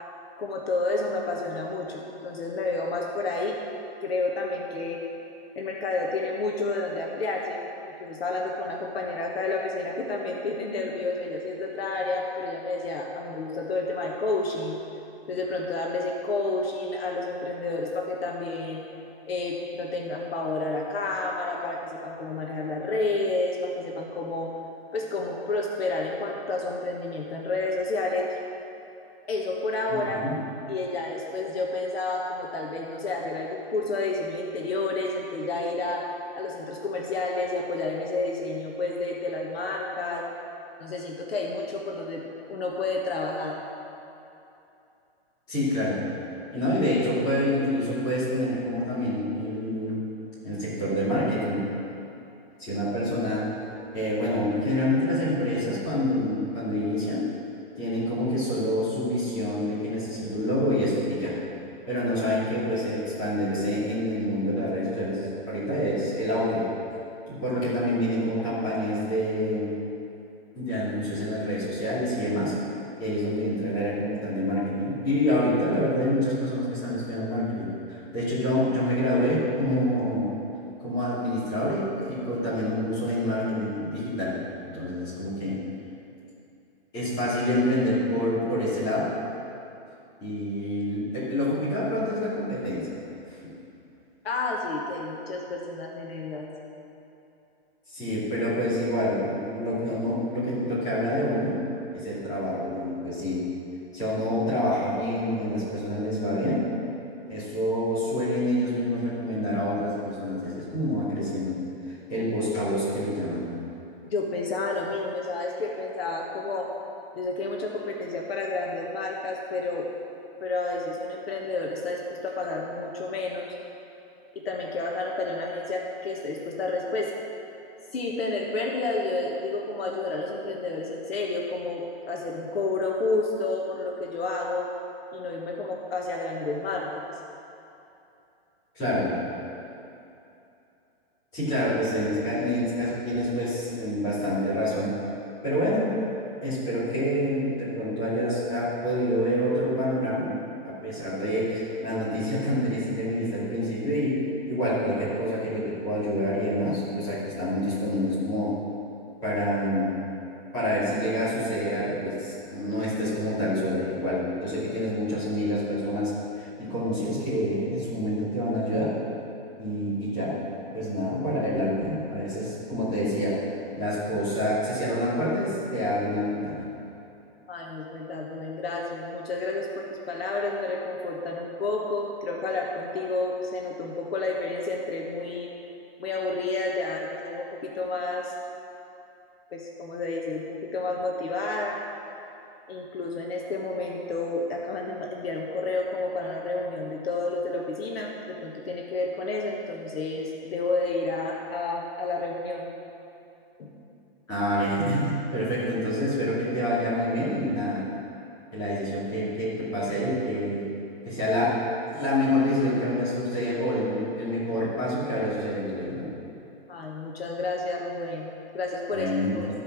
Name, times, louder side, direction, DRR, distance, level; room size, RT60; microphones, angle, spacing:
voice 1, 0.4-3.6 4.0-5.0 5.5-7.6 8.0-14.8 15.3-18.8 19.3-24.5 24.9-28.3 29.3-30.2 30.7-40.3 40.8-42.2 42.5-43.6 94.2-96.5 114.0-116.7 117.1-119.9 120.4-123.5 124.3-127.1 127.9-134.7 135.1-137.1 177.5-185.5 186.0-188.3 189.5-191.8 192.7-202.7 203.6-203.7 216.7-219.5, left 3 dB, 70° left, 0 dB, 1.4 m, -30 dB
voice 2, 29.9-30.3 45.5-46.0 46.5-50.0 50.4-51.6 52.6-53.4 53.9-57.2 57.8-61.3 61.9-66.6 67.3-69.7 70.5-72.5 73.0-80.3 80.8-84.3 84.7-85.6 86.9-89.1 90.2-92.9 97.9-101.6 101.9-103.4 103.9-106.6 107.3-111.5 111.9-113.4 138.7-139.1 141.3-144.9 145.4-145.9 146.4-150.3 150.6-154.2 154.5-158.5 159.2-159.9 160.5-168.9 169.6-170.4 170.7-173.4 173.7-176.6 204.3-207.8 208.5-210.6 211.0-211.6 211.9-216.0 218.9-219.3, left 1 dB, 10° left, -12 dB, 2.7 m, -27 dB
13.5 x 5.3 x 6.2 m, 2.8 s
hypercardioid pair, 180°, 31 cm